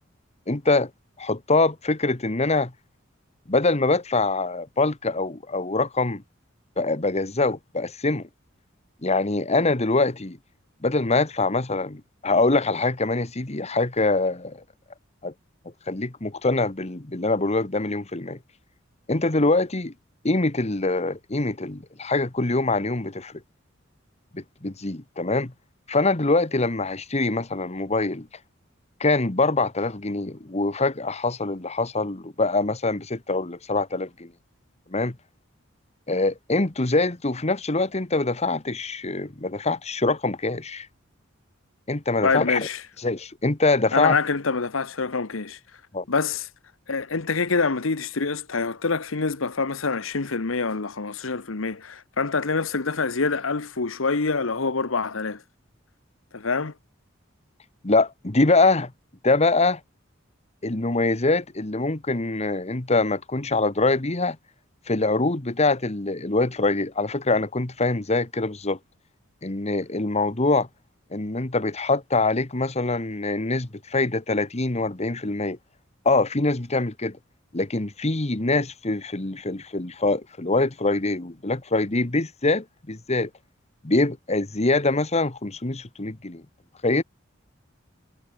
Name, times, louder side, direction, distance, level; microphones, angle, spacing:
voice 1, 0.5-0.9 1.2-2.7 3.5-6.2 6.8-8.3 9.0-10.4 10.8-14.6 15.2-15.3 15.9-18.4 19.1-19.9 20.2-23.3 24.3-25.5 25.9-28.3 29.0-34.3 34.9-35.1 36.1-40.9 41.9-42.7 43.0-44.2 45.9-46.0 57.8-58.9 59.2-59.8 60.6-64.4 64.9-68.8 69.4-70.7 71.1-75.6 76.0-77.2 77.5-83.3 83.8-86.4 86.8-87.0, left 3 dB, 35° left, 1.4 m, -24 dB
voice 2, 42.2-42.8 43.9-45.6 46.1-46.5 46.9-55.4 56.3-56.7, left 4 dB, 90° left, 1.2 m, -26 dB
head